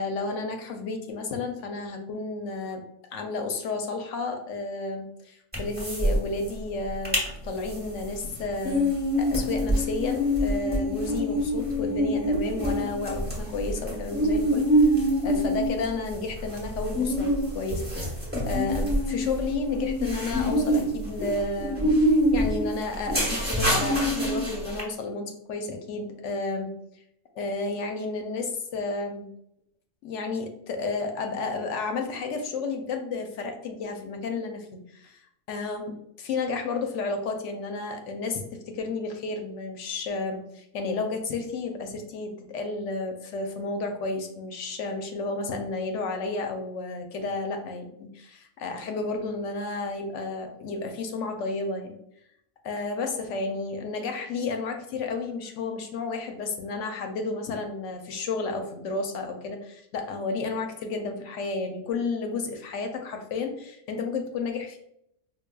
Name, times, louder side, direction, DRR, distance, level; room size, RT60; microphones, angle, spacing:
voice 1, 0.0-2.8 3.1-17.8 18.4-26.7 27.4-29.3 30.0-35.2 35.5-35.9 36.2-38.4 38.7-52.0 52.6-64.8, left 3 dB, 75° left, 4 dB, 0.9 m, -32 dB
sound 1, 5.5-6.2 6.4-6.5 6.9-7.3 7.7-24.8, equal, 10° right, 0.9 m, -25 dB
4.6 x 2.3 x 2.2 m, 0.75 s
omnidirectional pair, 1.3 m